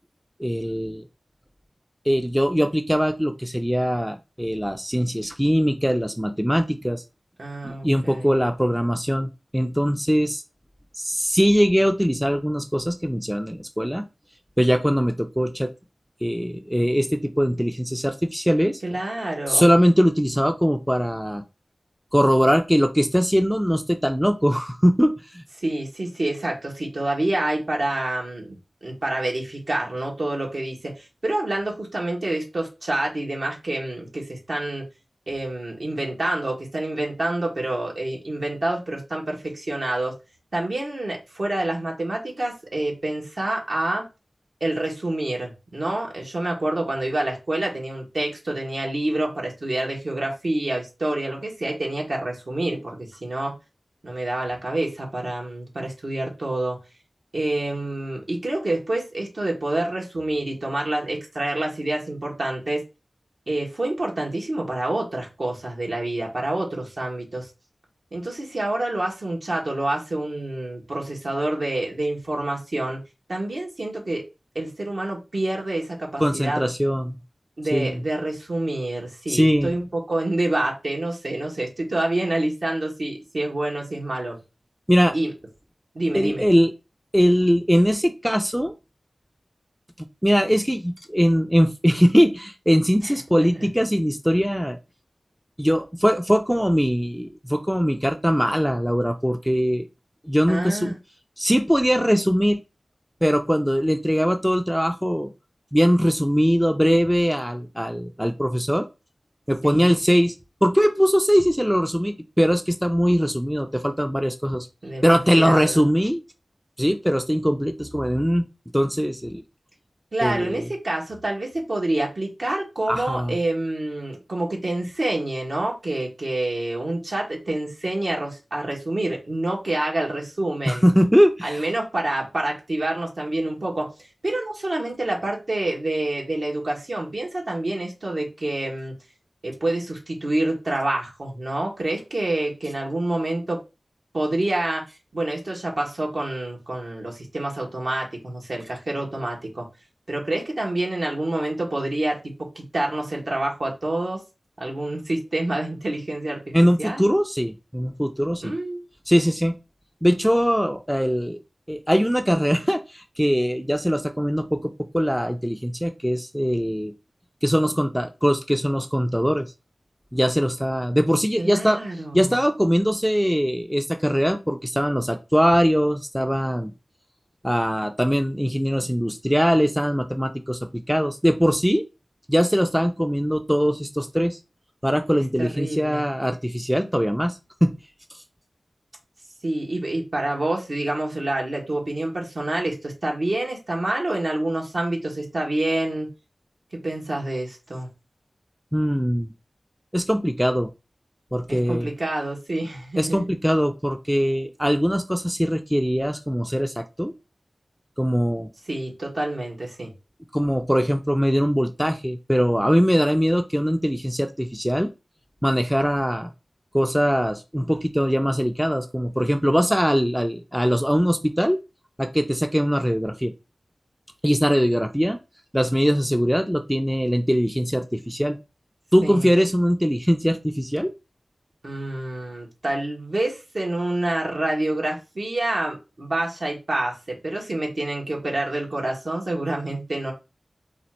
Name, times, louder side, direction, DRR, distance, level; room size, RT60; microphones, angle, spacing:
voice 1, 0.4-1.0 2.1-7.0 7.6-10.4 11.0-14.1 14.6-15.7 16.2-18.8 19.5-21.4 22.1-25.4 76.2-77.2 77.7-78.0 79.3-79.7 84.9-85.1 86.1-86.7 87.1-88.7 90.0-94.8 95.6-99.9 100.2-100.9 101.4-102.6 103.2-105.3 105.7-108.9 109.5-110.3 110.6-114.7 115.0-116.2 116.8-118.5 118.7-119.4 120.2-120.7 122.9-123.3 130.7-131.7 156.5-158.5 159.1-159.6 160.0-161.4 161.7-166.9 167.4-169.5 170.1-171.8 172.1-176.7 177.4-180.6 180.9-181.8 182.3-184.4 184.8-187.7 188.1-188.2 198.7-199.3 199.9-200.7 201.3-201.9 203.0-207.1 208.0-208.5 210.3-214.9 215.4-216.3 216.7-221.6 222.0-223.3 224.2-225.2 225.5-228.4 228.9-230.9, equal, 5° right, 7 dB, 0.4 m, -21 dB
voice 2, 7.4-8.3 18.8-19.7 25.6-34.8 35.3-40.1 40.5-44.1 44.6-53.5 54.0-56.8 57.3-62.8 63.5-67.5 68.1-73.0 73.3-74.2 74.5-76.7 77.6-84.4 85.1-85.3 85.9-86.5 93.0-93.1 93.4-93.5 100.5-101.0 109.6-109.8 114.8-115.8 120.1-130.8 131.4-133.9 134.2-138.9 139.4-143.6 144.1-144.8 145.1-149.6 150.1-152.2 152.5-154.2 154.6-157.1 158.4-158.8 171.4-172.3 185.4-186.0 189.4-196.1 196.8-197.9 201.5-203.3 208.7-209.9 229.0-229.3 231.6-240.1, right 1 dB, 65° right, -1 dB, 1.4 m, -27 dB
4.0 x 2.5 x 4.3 m, 0.28 s
wide cardioid pair, 65°, 0 cm